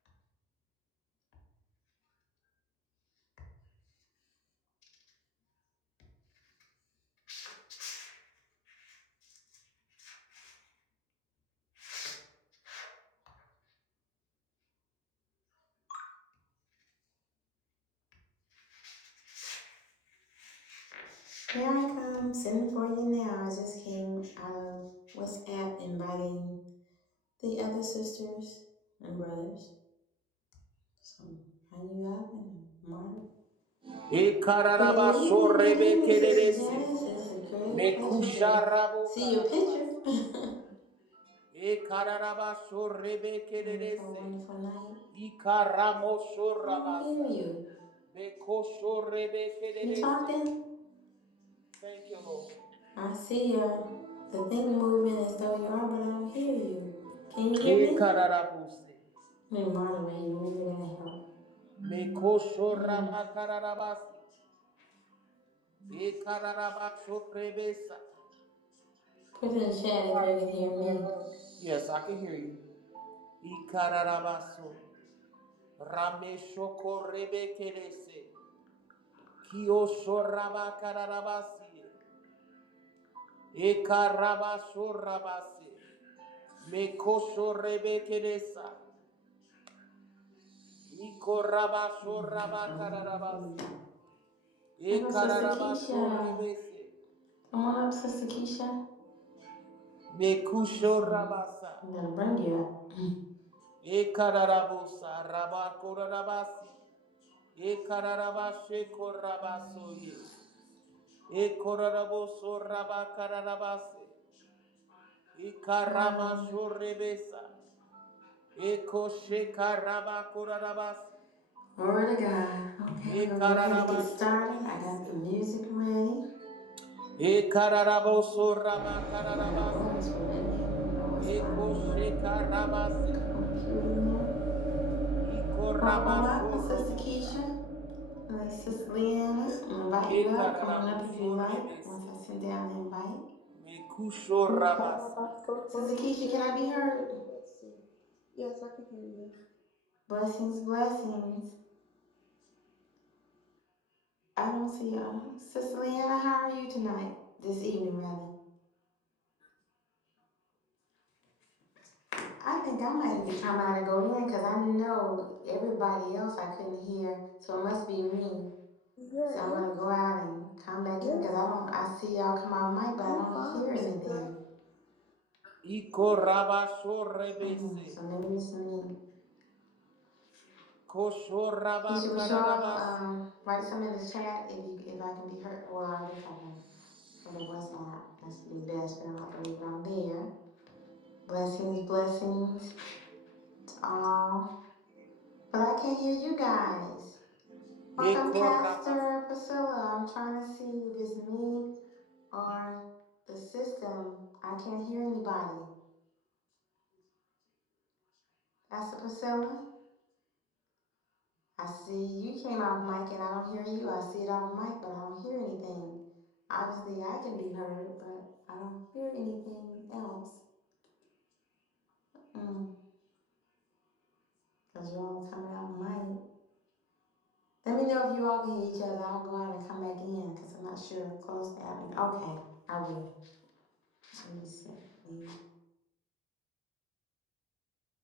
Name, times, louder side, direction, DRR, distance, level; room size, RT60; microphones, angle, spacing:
voice 1, 7.3-8.2 8.8-8.9 10.0-10.5 11.8-12.2 12.7-12.9 18.7-19.7 20.4-24.8 25.1-26.5 27.4-28.6 29.0-29.7 31.0-31.4 31.7-33.2 34.8-38.5 39.1-40.5 43.6-45.0 46.6-47.6 49.8-50.5 52.9-53.9 54.3-56.9 57.3-58.0 59.5-61.1 62.7-63.1 65.9-66.0 69.4-71.0 85.8-85.9 92.0-93.7 94.9-96.4 97.5-98.8 100.7-101.2 101.8-103.1 110.1-110.3 111.2-111.3 114.9-115.1 115.9-116.5 121.8-126.2 129.2-132.0 133.3-134.3 135.8-137.5 138.3-143.2 145.8-147.0 150.1-151.4 154.4-157.1 157.4-158.3 162.2-167.2 167.5-168.5 169.4-174.3 177.4-178.9 180.6-180.7 181.9-186.6 187.2-190.3 191.3-193.1 193.7-194.5 195.5-197.1 198.0-201.7 202.3-202.8 203.3-205.7 208.7-209.6 211.6-215.9 216.5-218.2 218.5-220.3 222.3-222.7 224.7-226.2 227.6-232.4 232.7-233.1 234.0-234.6 235.0-235.3, left 2 dB, 85° left, 0 dB, 1.1 m, -33 dB
voice 2, 33.8-39.8 41.1-41.2 41.5-44.3 44.8-47.3 48.1-50.1 51.8-53.0 53.9-54.5 55.6-58.7 60.3-60.5 61.4-61.5 61.8-64.0 65.8-68.0 70.1-74.8 75.8-78.5 79.4-81.4 81.7-82.2 82.5-82.6 83.2-85.8 86.1-88.7 90.8-93.4 94.8-96.9 99.3-101.9 103.6-106.7 107.6-110.3 111.3-114.1 115.4-117.5 117.9-120.9 121.6-121.7 123.1-124.4 125.0-125.2 126.4-129.7 131.2-133.2 135.3-137.0 139.0-139.1 140.1-142.3 143.5-145.0 175.6-178.0 180.9-182.8 187.1-187.8 188.3-188.7 189.2-189.5 190.7-191.3 192.8-193.8 195.0-195.4 196.3-196.6 197.5-199.0 202.5-202.6, right 4 dB, 25° right, 7 dB, 0.5 m, -32 dB
sound 1, 128.7-140.5, right 3 dB, 55° right, 0.9 m, -34 dB
voice 3, 144.5-147.8 148.3-149.4 169.0-169.7 171.0-171.2 173.0-174.3, left 3 dB, 25° left, 0 dB, 0.5 m, -38 dB
5.4 x 2.6 x 2.7 m, 0.87 s
cardioid pair, 90°, 20 cm